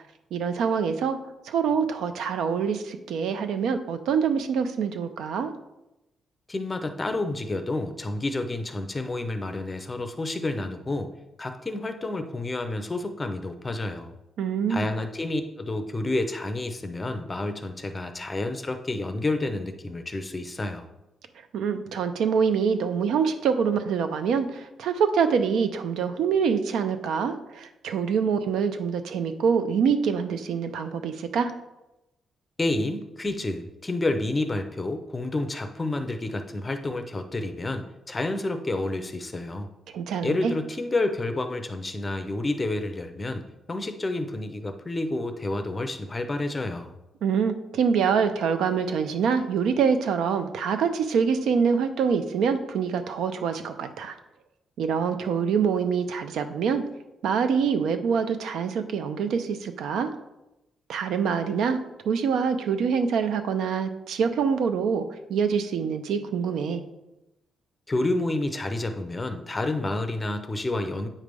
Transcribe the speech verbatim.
이런 상황에서 서로 더 잘 어울릴 수 있게 하려면 어떤 점을 신경 쓰면 좋을까? 팀마다 따로 움직여도 정기적인 전체 모임을 마련해 서로 소식을 나누고 각 팀 활동을 공유하면 소속감이 높아져요. 음, 다양한 팀이 있어도 교류에 장이 있으면 마을 전체가 자연스럽게 연결되는 느낌을 줄 수 있어요. 음, 전체 모임이 너무 형식적으로만 흘러가면 참석자들이 점점 흥미를 잃지 않을까? 교류 모임을 좀 더 재밌고 의미 있게 만들 수 있는 방법이 있을까? 게임, 퀴즈, 팀별 미니 발표, 공동 작품 만들기 같은 활동을 곁들이면 자연스럽게 어울릴 수 있어요. 예를 괜찮은데? 들어 팀별 결과물 전시나 요리 대회를 열면 형식적인 분위기가 풀리고 대화도 훨씬 활발해져요. 음, 팀별 결과물 전시나 요리 대회처럼 다 같이 즐길 수 있는 활동이 있으면 분위기가 더 좋아질 것 같아. 이런 교류 모임이 자리 잡으면 마을이 외부와도 자연스럽게 연결될 수 있을까? 다른 마을이나 도시와 교류 행사를 하거나 지역 홍보로 이어질 수 있는지 궁금해. 교류 모임이 자리 잡으면 다른 마을이나 도시와 연,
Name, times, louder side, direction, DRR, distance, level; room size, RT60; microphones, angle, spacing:
voice 1, 0.3-1.2 1.4-5.5 14.4-14.9 21.5-31.5 39.9-40.5 47.2-54.2 54.8-56.8 57.2-60.1 60.9-61.8 62.0-66.8, right 6 dB, 80° right, 9 dB, 0.6 m, -25 dB
voice 2, 6.5-11.1 11.4-14.1 14.7-20.9 32.6-39.7 40.2-46.9 67.9-71.1, left 2 dB, 15° left, 7 dB, 0.5 m, -29 dB
8.5 x 3.3 x 5.2 m, 0.94 s
cardioid pair, 170°, 0 cm